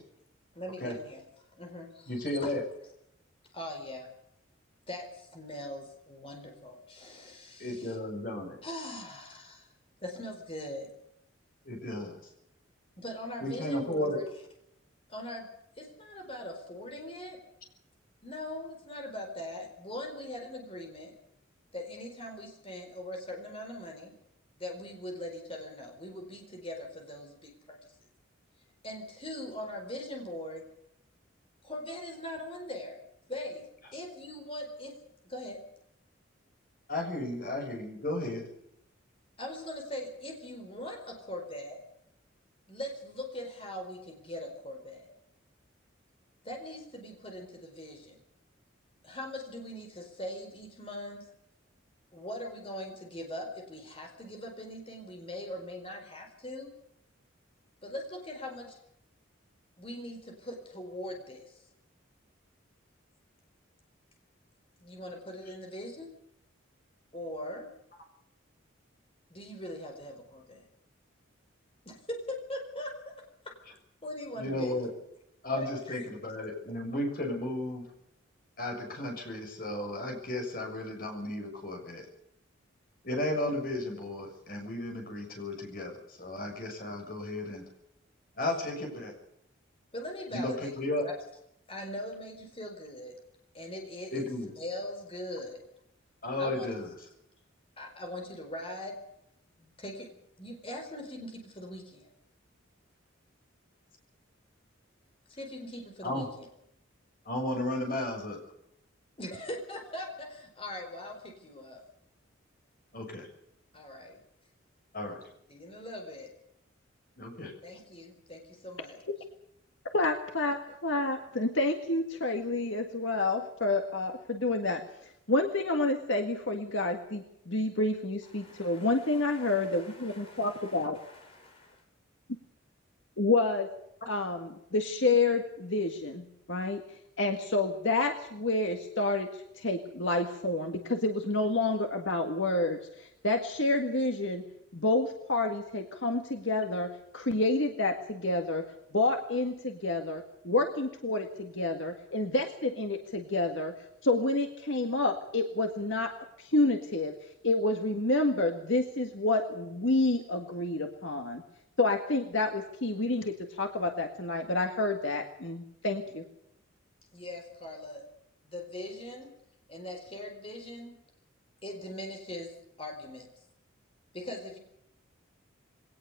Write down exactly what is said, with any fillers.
Let me okay. get there. Mm-hmm. You feel that? Oh, yeah. That smells wonderful. It does, don't it? That smells good. It does. But on our we vision can't afford board, it. on our, it's not about affording it. No, it's not about that. One, we had an agreement that anytime we spent over a certain amount of money, that we would let each other know. We would be together for those big purchases. And two, on our vision board, Corvette is not on there. Babe, if you want, if, go ahead. I hear you, I hear you. Go ahead. I was going to say, if you want a Corvette, let's look at how we could get a Corvette. That needs to be put into the vision. How much do we need to save each month? What are we going to give up? If we have to give up anything, we may or may not have to. But let's look at how much we need to put toward this. You want to put it in the vision? Or do you really have to have a Corvette? What do you want you to know do? What? I'm just thinking about it. And we're going to move out the country, so I guess I really don't need a Corvette. It ain't on the vision board, and we didn't agree to it together. So I guess I'll go ahead and I'll take it back. But let me validate. You know, I know it made you feel good, and it it, it, it smells good. Oh, I it want, does. I, I want you to ride. Take it. You ask them if you can keep it for the weekend. See if you can keep it for the I weekend. I don't want to run the miles up. All right, well, I'll pick you up. Okay. All right. All right. See you in a little bit. Okay. Thank you. Thank you so much. Clap, clap, clap. And thank you, Trey Lee, as well for uh, for doing that. One thing I want to say before you guys de- debrief and you speak to it, one thing I heard that we haven't talked about was um, the shared vision, right? And so that's where it started to take life form, because it was no longer about words. That shared vision, both parties had come together, created that together, bought in together, working toward it together, invested in it together. So when it came up, it was not punitive. It was, remember, this is what we agreed upon. So I think that was key. We didn't get to talk about that tonight, but I heard that, and thank you. Yes, Carla. The vision and that shared vision, it diminishes arguments. Because if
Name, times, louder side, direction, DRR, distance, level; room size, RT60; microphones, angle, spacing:
voice 1, 0.5-1.2 1.5-2.5 3.5-4.1 4.9-8.0 8.6-9.7 10.0-10.9 13.0-14.2 15.1-15.5 15.8-17.4 18.2-21.1 21.7-24.2 24.6-27.9 28.8-30.6 31.6-33.0 33.3-33.7 33.9-35.0 35.2-35.6 39.4-41.8 42.7-45.1 46.4-48.2 49.0-51.2 52.1-56.7 57.8-58.8 59.8-61.6 64.8-66.1 67.1-67.7 69.3-70.7 71.8-73.1 73.4-73.5 74.0-74.9 75.6-76.1 89.9-90.7 91.0-91.1 91.7-93.2 93.5-94.2 94.6-95.6 96.4-96.8 97.8-99.0 99.6-102.1 105.3-106.5 109.2-111.8 113.7-114.2 115.5-116.3 117.6-119.0 128.3-131.8 167.1-168.0 168.4-169.3 169.7-171.0 171.6-173.3 174.1-174.6, left 1 dB, 25° left, 3 dB, 4.5 m, -41 dB
voice 2, 2.1-2.6 7.6-8.6 11.6-12.2 13.4-14.2 36.9-38.5 74.4-74.9 75.4-77.8 78.6-82.0 83.0-85.9 86.2-87.6 88.4-89.1 90.3-91.0 94.1-94.5 96.2-96.9 106.0-106.3 107.2-108.4 112.9-113.3 114.9-115.2 117.2-117.5, left 1 dB, 45° left, 2 dB, 6.7 m, -34 dB
voice 3, 119.9-131.0 133.2-133.7 134.1-136.8 137.2-144.4 144.7-148.6 148.9-153.7 154.0-156.1 156.4-161.4 161.8-166.2, left 2 dB, 70° left, 5 dB, 1.8 m, -29 dB
21.5 x 18.5 x 6.8 m, 0.77 s
head